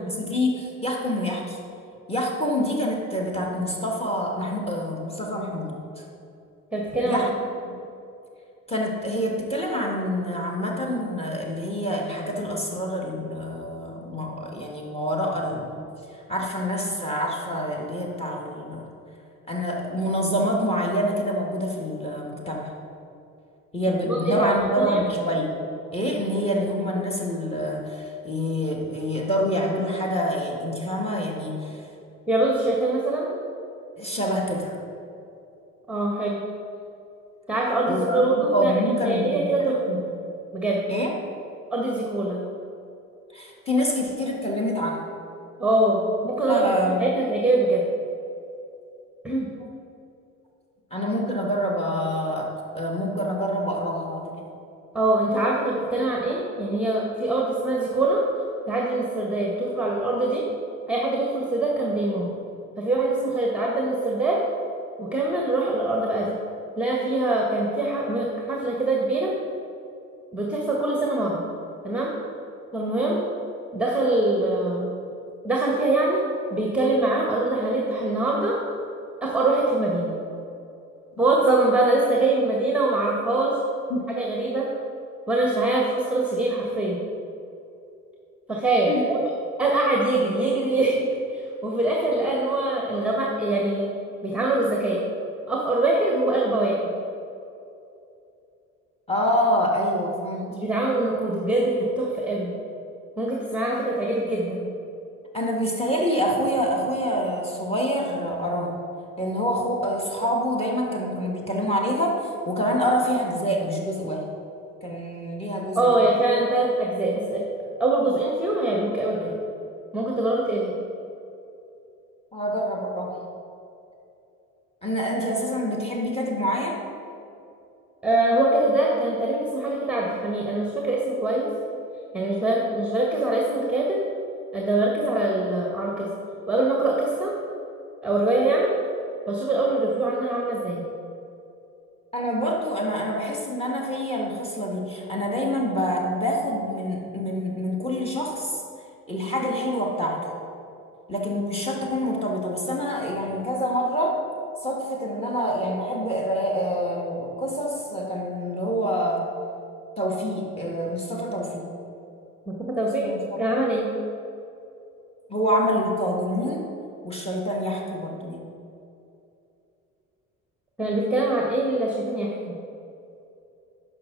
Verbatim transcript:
الموسيقي يحكم ويحكي. يحكم دي كانت بتاعت مصطفى محمود، آه، مصطفى محمود. كانت بتتكلم عن يح... كانت هي بتتكلم عن عامة اللي هي الحاجات الأسرار ال- ما- يعني ما وراء ال- عارفة الناس، عارفة اللي هي بتاع ال- أنا منظمات معينة كده موجودة في المجتمع، هي ب- جزء نوعا ما الموضوع يعني. شوية ايه ان هي اللي هم الناس اللي يقدروا يعملوا حاجة، يعني انت فاهمة يعني. بيعبدوا الشيطان مثلا. شبه كده. اه حلو. انت عارف ارض زيكولا برضه فيها حاجات وممكن خياليه كده تحفه بجد. ايه، ارض زيكولا. في ناس كتير اتكلمت عنه. اه ممكن اقول لك لا حاجات هتعجبك بجد. انا ممكن اجرب أ- ممكن اجرب اقراها بعد كده. اه انت عارف هي بتتكلم عن ايه؟ يعني هي في ارض اسمها زيكولا بتعدي من السرداب، بتدخل على الارض دي. اي حد بيدخل السرداب كان بيموت. ففي واحد اسمه خالد عدى من السرداب وكمل راح الارض بقى دي. لقى فيها كان في ح- حفله كده كبيره بتحصل كل سنه مره. تمام. فالمهم دخل دخل فيها يعني بيتكلم معاه قال له ده احنا هنذبح النهارده افقر واحد في المدينه. هو اتصدم بقى، انا لسه جاي من المدينه ومعرفهاش، حاجه غريبه وانا مش عارف خلاص خلاص جاي حرفيا. فخاف. قال قعد يجري يجري يجري. وفي الاخر لقى ان هو الغباء يعني بيتعاملوا بالذكاء. افقر واحد هو قلب واحد. اه ايوه فهمت. بيتعاملوا بالنقود بجد، كانت تحفه قوي. ممكن تسمعها كده تعجبك جدا. انا بيستاهلي اخويا اخويا الصغير قراه، لان هو اخو صحابه دايما كانوا كانوا بيتكلموا عليها، وكمان قرا فيها اجزاء مش جزء واحد، كان ليها جزء اه هي كمان. فعلا تلات اجزاء بس. اول جزئين فيهم هيعجبوك قوي بجد. ممكن تجربي تقري. هجرب اقراها. انا انت اساسا بتحبي كاتب معين؟ آه هو كده ده كان تقريبا اسمه حاجه كده عبد الحميد، انا مش فاكره اسمه كويس. يعني مش بر- مش بركز على اسم الكاتب قد ما بركز على ال- على القصه. وقبل ما اقرا قصه او روايه يعني بشوف الاول الريفيو عنها عامله ازاي. انا برضو انا انا بحس ان انا فيا الخصله دي، انا دايما ب- باخد من من من كل شخص الحاجه الحلوه بتاعته، لكن مش شرط تكون مرتبطه. بس انا يعني كذا مره صدفه ان انا يعني بحب قراءة- آه، قصص، كان اللي هو توفيق، آه، مصطفى توفيق. مصطفى اسمه توفيق كان مصطفى. عمل ايه؟ هو عمل القادمون والشيطان يحكي برضو دي. كان بيتكلم عن ايه اللي الشيطان يحكي؟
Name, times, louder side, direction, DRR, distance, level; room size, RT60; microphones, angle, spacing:
voice 1, 0.0-1.6 2.1-5.8 7.0-7.3 7.6-7.7 8.7-15.8 16.3-18.9 19.5-22.7 23.7-25.6 25.9-31.8 34.0-34.7 37.9-40.0 40.9-41.1 43.3-45.0 46.5-47.2 50.9-52.5 52.8-54.3 83.9-84.0 88.9-89.0 99.1-100.4 105.3-108.8 109.2-114.3 114.8-115.8 122.3-123.2 124.8-126.8 142.1-148.6 149.1-150.2 151.1-154.2 154.6-159.3 160.0-161.7 163.0-163.4 165.3-166.6 167.0-168.4, equal, 15° left, 0 dB, 2.0 m, -26 dB
voice 2, 6.7-7.2 24.1-25.0 32.3-33.4 35.9-36.4 37.5-38.7 39.0-39.8 40.5-40.8 41.7-42.4 45.6-47.8 49.2-49.5 54.9-58.2 58.7-60.4 60.9-62.3 62.8-64.4 65.0-66.3 66.8-69.3 70.3-71.4 71.8-72.1 72.7-73.2 73.7-74.9 75.4-76.2 76.5-78.6 79.2-80.1 81.2-83.6 84.2-84.7 85.3-87.0 88.5-89.3 89.6-93.9 94.2-95.0 95.5-97.0 100.5-102.5 103.2-104.6 115.7-117.4 117.8-119.3 119.9-120.7 128.0-131.5 132.1-134.0 134.5-136.1 136.5-137.3 138.0-138.7 139.3-140.8 162.5-163.1 163.4-163.9 170.8-172.5, right 2 dB, 5° right, -2 dB, 1.4 m, -23 dB
11.0 x 6.7 x 3.9 m, 2.7 s
figure-of-eight pair, 55°, 42 cm